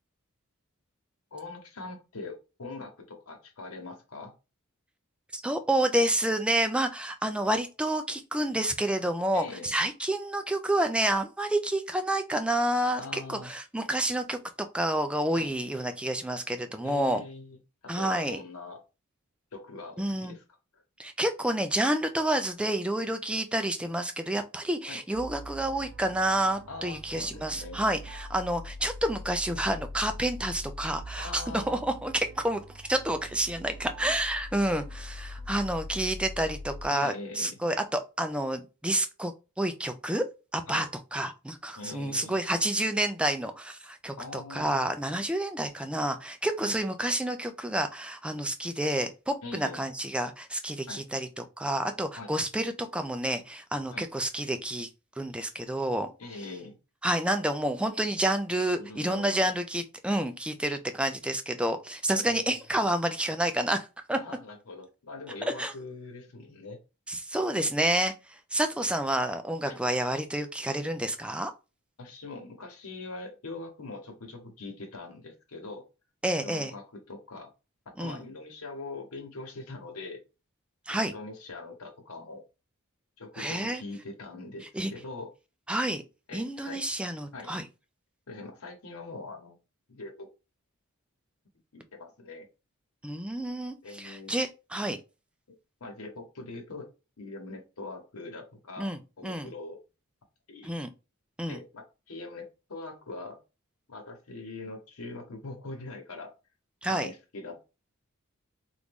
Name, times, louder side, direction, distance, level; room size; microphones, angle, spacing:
voice 1, 1.3-4.3 9.3-9.7 13.0-13.5 15.3-15.5 16.8-17.6 17.8-18.8 19.5-20.4 20.7-20.8 24.9-25.0 26.7-27.8 31.2-31.8 36.9-37.6 40.7-40.9 41.8-42.4 44.2-44.9 46.6-46.8 49.4-49.9 50.9-51.0 52.1-52.3 53.9-54.1 56.2-56.8 58.8-59.5 62.1-62.6 64.1-66.8 69.7-69.8 72.0-75.9 76.4-77.5 78.0-80.2 80.9-82.4 83.2-85.3 86.3-86.8 87.3-87.5 88.3-89.5 89.9-90.3 91.7-92.5 93.8-94.4 95.8-96.9 97.2-98.9 99.2-99.8 100.5-100.7 101.5-103.4 103.9-106.3 106.9-107.6, left 3 dB, 75° left, 1.1 m, -42 dB
voice 2, 5.3-14.4 14.7-17.2 17.9-18.4 20.0-20.3 21.0-32.6 32.9-40.3 40.5-40.9 41.1-54.9 55.2-56.1 57.0-64.2 65.6-65.7 67.1-68.1 68.5-71.5 76.2-76.7 78.0-78.2 80.9-81.1 83.4-83.8 84.7-84.9 85.7-86.0 86.3-87.7 93.0-95.0 98.8-99.5 100.6-100.9 101.4-101.6 106.8-107.1, right 1 dB, 5° right, 0.4 m, -29 dB
sound 1, 25.1-36.9, left 1 dB, 60° right, 0.5 m, -43 dB
3.0 x 2.5 x 3.5 m
head